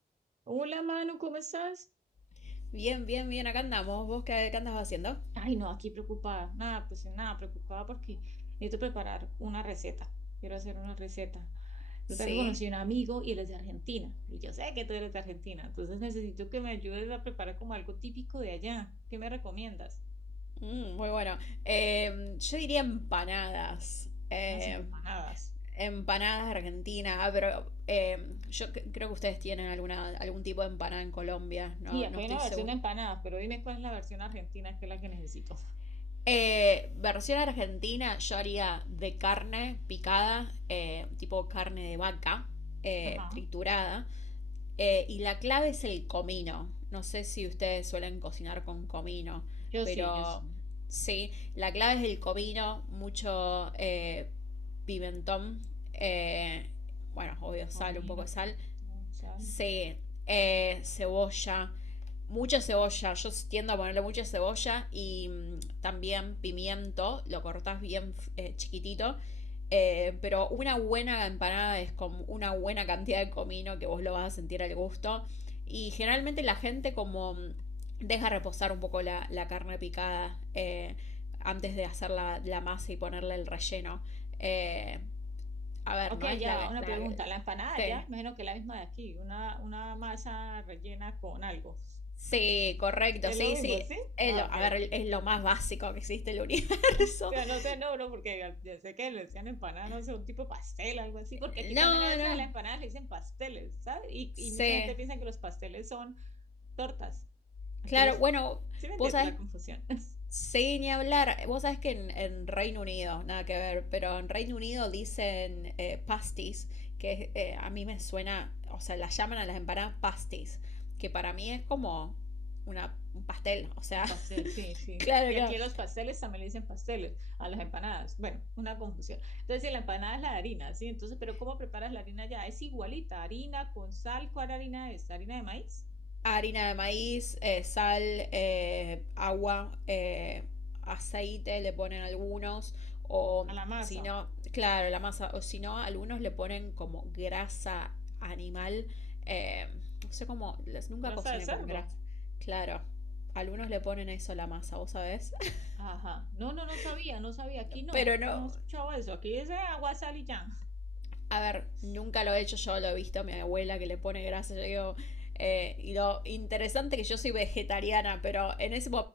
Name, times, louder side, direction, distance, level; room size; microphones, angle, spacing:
voice 1, 0.5-1.8 5.3-10.1 10.4-19.9 24.5-25.5 31.9-35.7 43.0-43.4 49.7-50.4 57.7-58.2 58.9-59.6 86.1-92.0 93.2-94.9 97.0-106.3 106.8-107.2 108.0-108.1 108.8-109.3 109.7-110.0 124.1-125.0 125.3-135.6 143.5-144.1 151.1-151.8 155.8-160.6, right 5 dB, 40° right, 0.4 m, -40 dB
voice 2, 2.7-5.2 12.3-12.6 20.6-24.0 24.3-24.9 25.7-27.6 27.9-32.7 36.3-42.4 42.8-44.0 44.8-49.4 49.9-50.6 50.9-54.2 54.9-55.6 55.9-56.7 57.1-58.5 59.4-60.0 60.3-61.7 62.3-69.3 69.7-75.2 75.7-77.5 78.0-80.9 81.4-84.0 84.4-85.1 85.9-87.1 87.8-88.0 92.2-93.8 94.2-97.7 101.6-102.5 104.6-104.9 107.9-108.6 109.0-109.3 110.4-120.6 121.0-122.1 122.7-122.9 123.1-124.6 125.0-125.5 136.2-140.5 140.9-143.5 143.8-144.2 144.5-147.9 148.2-148.8 149.3-149.7 150.1-151.8 152.5-152.8 153.4-155.7 156.7-156.9 157.9-158.4 161.3-169.0, left 4 dB, 40° left, 0.4 m, -33 dB
5.4 x 2.5 x 3.5 m
cardioid pair, 50°, 18 cm